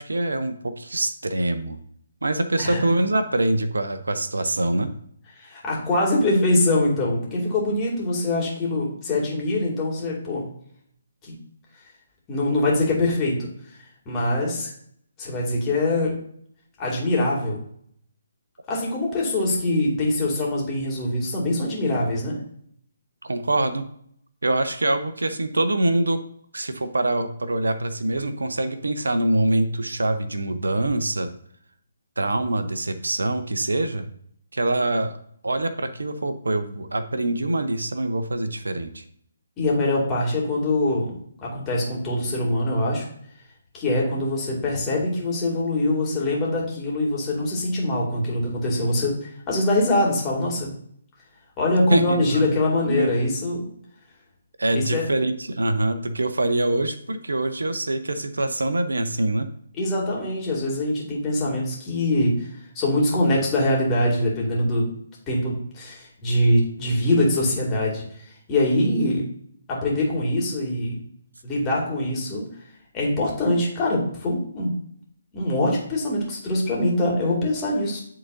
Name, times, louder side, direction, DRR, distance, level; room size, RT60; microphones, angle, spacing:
voice 1, 0.0-1.8 2.2-4.9 23.2-23.8 24.4-26.2 26.5-31.3 32.2-34.1 34.5-35.2 35.4-39.0 51.9-53.2 54.6-59.5, right 1 dB, 80° right, 10 dB, 0.6 m, -24 dB
voice 2, 5.4-10.4 11.2-11.3 12.3-13.5 14.1-14.7 15.2-16.1 16.8-17.6 18.7-22.4 39.6-43.1 43.7-50.7 51.6-53.6 54.7-55.1 59.8-62.5 62.8-64.9 65.3-68.1 68.5-69.2 69.7-71.0 71.4-72.4 72.9-74.7 75.3-78.0, left 1 dB, 20° left, -3 dB, 2.2 m, -23 dB
10.5 x 3.9 x 2.5 m, 0.66 s
figure-of-eight pair, 145°, 0 cm